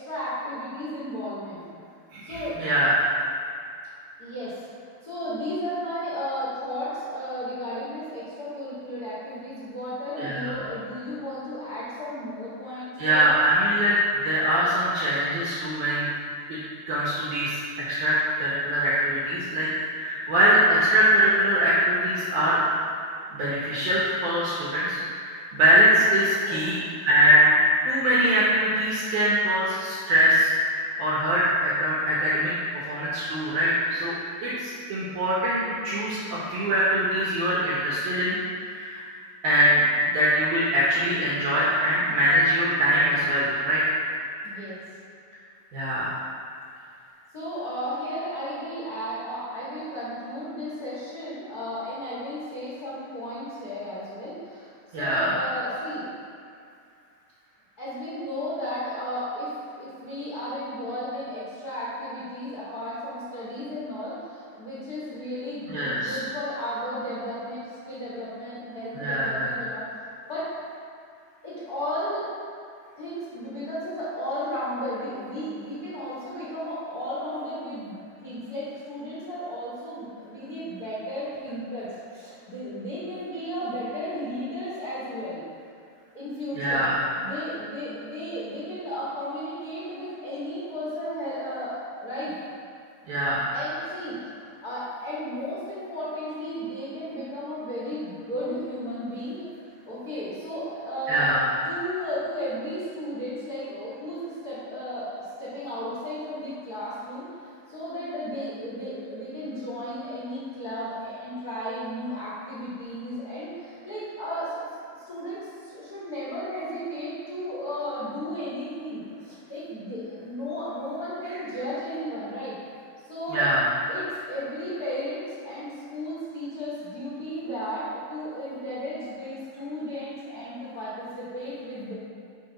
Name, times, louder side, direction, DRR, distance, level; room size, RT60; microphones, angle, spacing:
voice 1, 0.0-1.6 2.2-2.7 4.2-4.6 5.0-13.4 26.4-26.8 44.4-44.8 47.3-56.0 57.8-59.5 59.8-69.8 70.3-70.5 71.4-72.3 72.9-85.4 86.1-86.8 87.2-92.3 93.5-99.5 99.8-101.4 101.6-107.2 107.7-114.6 115.1-122.5 123.0-123.6 123.9-131.9, equal, 75° left, -11 dB, 0.8 m, -34 dB
voice 2, 2.1-2.9 10.2-10.6 13.0-16.1 16.5-16.6 16.9-22.6 23.3-26.8 27.0-27.5 27.9-30.5 31.0-32.5 32.9-34.1 34.4-38.4 38.7-39.0 39.4-39.8 40.1-43.8 45.7-46.1 54.9-55.3 65.7-66.2 69.0-69.5 86.6-87.0 93.1-93.4 101.1-101.4 123.3-123.6, equal, 75° right, -7 dB, 1.8 m, -23 dB
8.4 x 3.1 x 5.9 m, 2.4 s
omnidirectional pair, 4.8 m